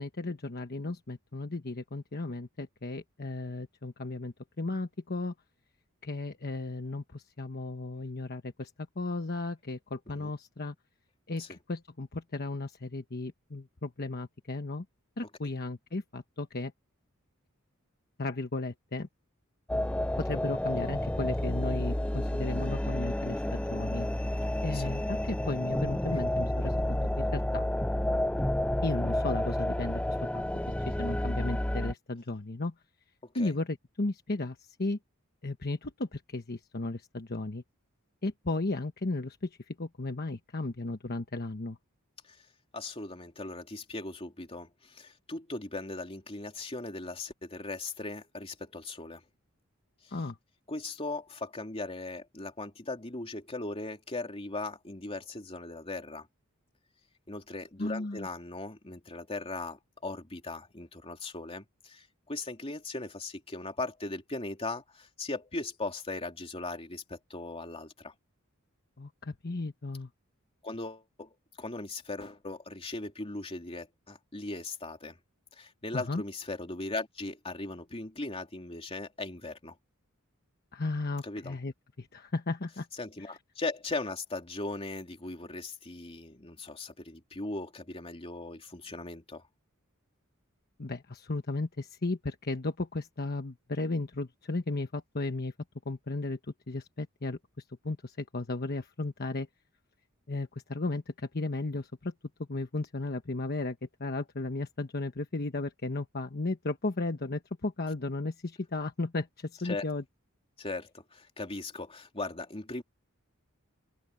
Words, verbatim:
Nei telegiornali non smettono di dire continuamente che, ehm, c'è un cambiamento climatico, che, ehm, non possiamo ignorare questa cosa, che è colpa Mh-mh. nostra e che Sì. questo comporterà una serie di, mhmm, problematiche, no, tra Okay. cui anche il fatto che tra virgolette potrebbero cambiare anche quelle che noi consideriamo normalmente le stagioni. Sì. Ehm, al che poi mi è venuto in mente, mi son resa conto che in realtà io non so da cosa dipende questo fatto che ci siano cambiamenti delle stagioni, no, quindi Okay. vorrei che tu mi spiegassi, ehm, prima di tutto perché esistono le stagioni e poi anche nello specifico come mai cambiano durante l'anno. Assolutamente. Allora ti spiego subito. Tutto dipende dall'inclinazione dell'asse terrestre rispetto al Sole. Ah, Questo fa cambiare la quantità di luce e calore che arriva in diverse zone della Terra. Inoltre, durante ah, l'anno, mentre la Terra orbita intorno al Sole, questa inclinazione fa sì che una parte del pianeta sia più esposta ai raggi solari rispetto all'altra. ho capito. Quando quando un emisfero riceve più luce diretta, lì è estate. Ah-ah. Nell'altro emisfero, dove i raggi arrivano più inclinati, invece, è inverno. Ah, Capito? okay, ho capito. Senti, ma c'è c'è una stagione di cui vorresti, non so, sapere di più o capire meglio il funzionamento? Beh, assolutamente sì, perché dopo questa breve introduzione che mi hai fatto e mi hai fatto comprendere tutti gli aspetti, al a questo punto sai cosa, vorrei affrontare, ehm, quest'argomento e capire meglio soprattutto come funziona la primavera, che tra l'altro è la mia stagione preferita perché non fa né troppo freddo, né troppo caldo, non è siccità, non è eccesso di Ce pioggia. certo, capisco. Guarda, in pri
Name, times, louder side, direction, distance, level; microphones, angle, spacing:
voice 1, 0.0-5.3 6.0-8.7 9.0-10.7 11.3-14.8 15.2-16.7 18.2-19.1 20.2-24.1 24.6-27.7 28.8-30.4 30.8-32.7 33.3-35.0 35.4-37.6 38.2-41.8 50.1-50.4 57.8-58.3 69.0-70.1 75.9-76.2 80.7-81.7 82.0-82.9 90.8-95.5 95.8-96.4 96.7-97.4 97.8-99.5 100.3-102.1 102.5-110.0, left 2 dB, 50° left, 1.1 m, -35 dB
sound 1, 19.7-31.9, left 1 dB, 5° left, 0.4 m, -30 dB
voice 2, 42.7-49.2 50.0-50.2 50.7-56.3 57.3-68.1 70.6-75.2 75.5-79.8 81.2-81.6 82.9-89.4 109.6-109.8 110.6-112.8, left 2 dB, 25° left, 3.0 m, -38 dB
head